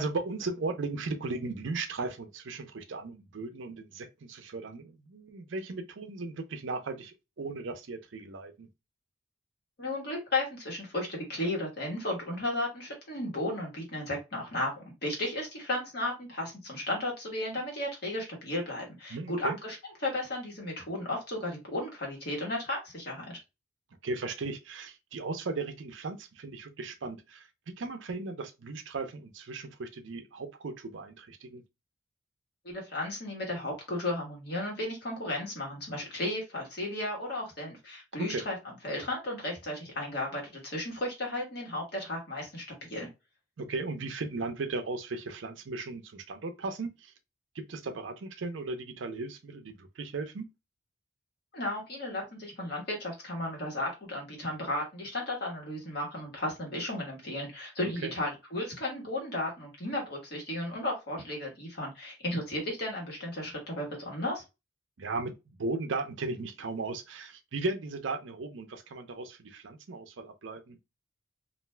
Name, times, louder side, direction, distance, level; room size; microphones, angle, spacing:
voice 1, 0.0-8.7 19.1-19.6 24.0-27.5 27.8-31.6 38.3-38.4 43.6-47.1 47.5-50.5 58.0-58.1 65.0-65.3 65.6-70.8, right 3 dB, 70° right, 0.5 m, -36 dB
voice 2, 9.8-23.4 32.6-43.1 51.5-64.4, left 1 dB, 50° left, 1.3 m, -34 dB
2.5 x 2.2 x 3.2 m
head